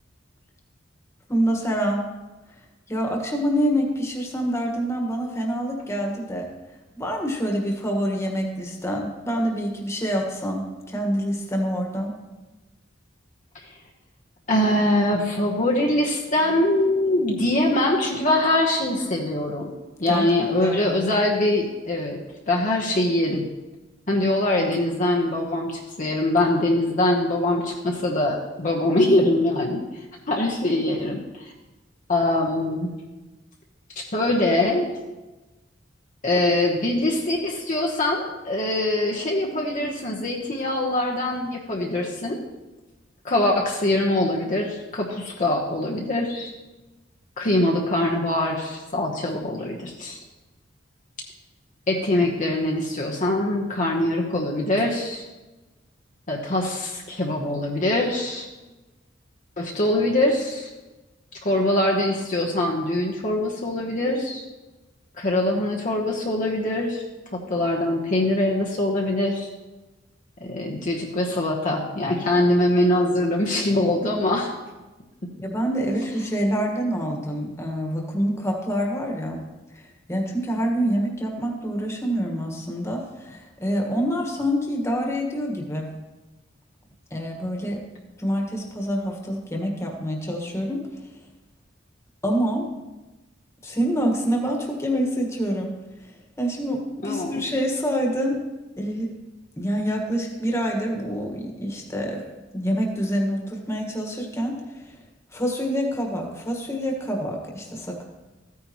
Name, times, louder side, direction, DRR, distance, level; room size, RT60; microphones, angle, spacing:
voice 1, 1.3-2.0 2.9-6.5 6.9-12.1 20.1-20.3 20.6-21.2 75.4-79.4 79.7-85.9 87.1-87.8 88.2-91.2 92.2-92.7 93.6-95.7 96.0-98.4 98.8-99.1 99.5-102.2 102.5-105.0 105.3-108.0, equal, 15° left, 0 dB, 1.5 m, -26 dB
voice 2, 14.5-19.7 20.0-22.2 22.5-23.4 24.1-29.8 30.3-31.5 32.1-32.9 34.0-34.9 36.2-42.4 43.2-46.5 47.4-50.2 51.9-55.2 56.3-58.5 59.6-60.7 61.4-64.4 65.2-67.0 67.3-69.5 70.4-74.5 75.8-75.9 97.0-97.4, left 1 dB, 45° left, -1 dB, 1.1 m, -23 dB
14.5 x 9.5 x 3.1 m, 1.1 s
head